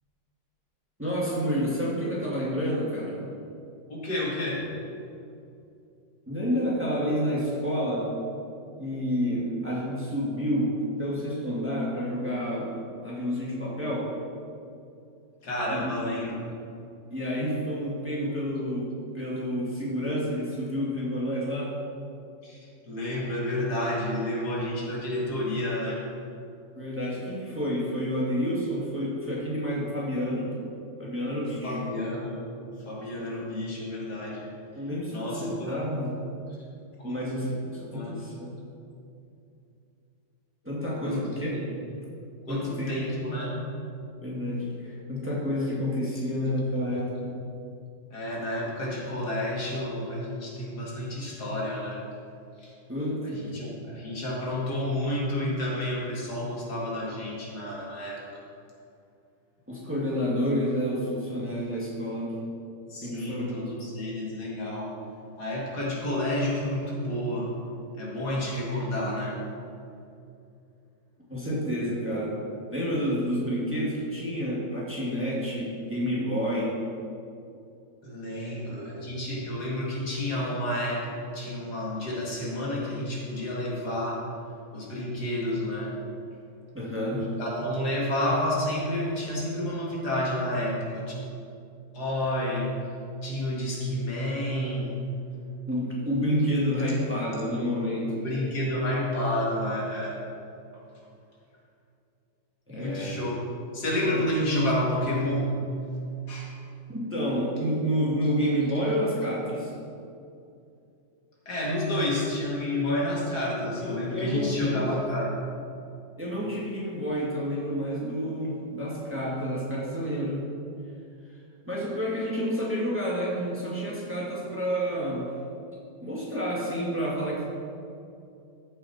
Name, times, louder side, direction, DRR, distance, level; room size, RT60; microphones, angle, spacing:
voice 1, 1.0-3.2 6.3-8.1 8.8-14.1 15.7-15.9 17.1-21.8 26.7-30.5 31.0-31.8 33.2-33.3 34.8-36.1 37.0-38.5 40.6-41.5 41.9-42.0 42.5-42.9 44.2-47.4 52.9-53.4 59.7-62.4 63.0-63.8 71.3-72.4 72.7-76.8 78.3-78.6 86.7-87.3 95.7-98.3 102.7-103.2 106.9-109.7 113.8-114.9 116.2-120.5 121.7-125.3 126.0-127.5, equal, 5° right, -6 dB, 2.2 m, -29 dB
voice 2, 3.9-4.7 15.4-16.4 22.4-26.1 31.6-32.4 32.7-34.5 35.1-35.8 37.0-37.2 37.9-38.3 41.0-41.8 42.5-43.7 48.1-52.1 52.6-52.7 53.2-58.4 62.9-64.9 65.4-67.5 67.9-69.4 78.0-84.3 84.7-85.9 87.4-91.1 91.9-92.7 93.2-95.0 98.0-100.2 102.7-103.5 103.7-105.6 106.3-106.5 111.5-115.3, left 1 dB, 65° left, -4 dB, 2.5 m, -30 dB
14.0 x 7.4 x 4.3 m, 2.6 s
omnidirectional pair, 1.9 m